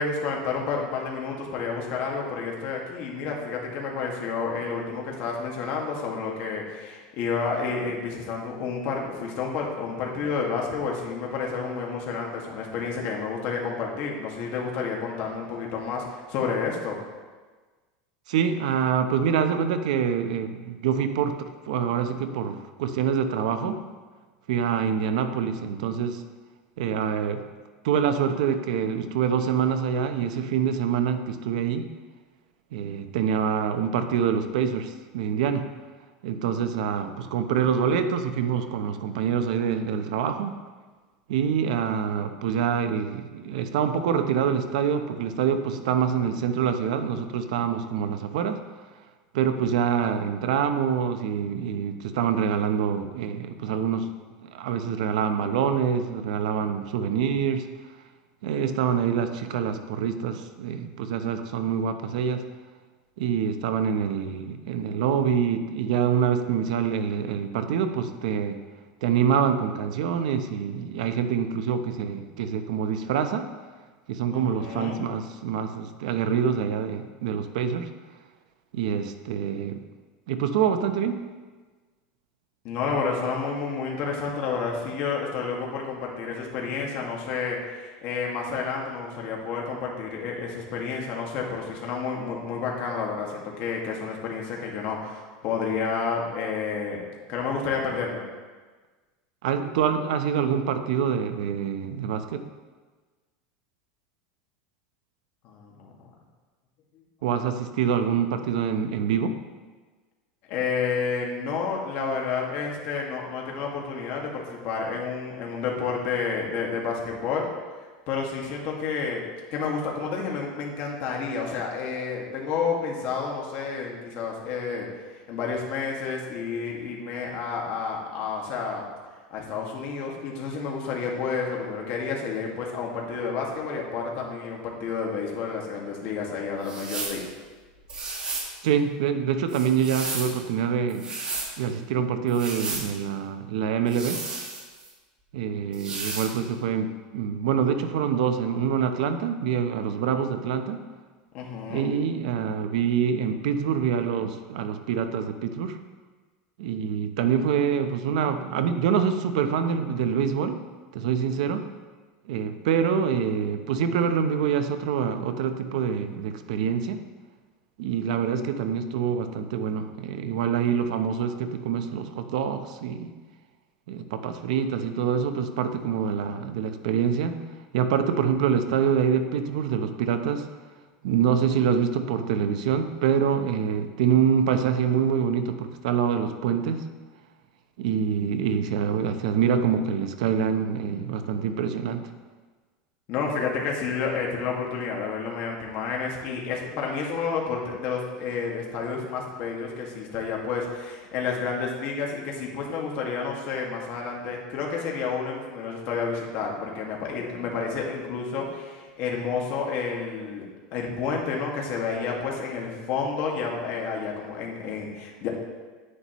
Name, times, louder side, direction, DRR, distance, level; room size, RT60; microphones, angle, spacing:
voice 1, 0.0-17.0 74.3-75.0 82.6-97.0 97.3-98.2 105.4-105.9 110.5-117.5 118.1-119.2 119.5-124.9 125.3-128.8 129.3-137.2 151.3-151.9 193.1-210.5 210.7-215.3, left 5 dB, 50° left, -1 dB, 1.9 m, -30 dB
voice 2, 18.3-23.8 24.5-26.2 26.8-27.5 27.8-31.9 32.7-35.7 36.2-40.5 41.3-48.6 49.3-54.1 54.4-57.7 58.4-62.4 63.2-68.6 69.0-73.5 74.1-77.9 78.7-79.8 80.3-81.2 99.4-102.4 107.2-109.3 138.6-141.1 141.6-144.2 145.3-150.8 151.7-155.8 156.6-160.6 160.9-161.7 162.3-167.0 167.8-173.1 173.9-177.4 177.7-180.5 181.0-186.8 187.8-192.0, right 7 dB, 85° right, 9 dB, 0.8 m, -25 dB
sound 1, 136.6-137.2 137.9-138.5 139.5-140.4 140.9-141.5 142.3-142.9 143.9-144.9 145.7-146.3, right 3 dB, 25° right, 1.9 m, -33 dB
9.8 x 9.7 x 3.1 m, 1.4 s
supercardioid pair, 140°, 4 cm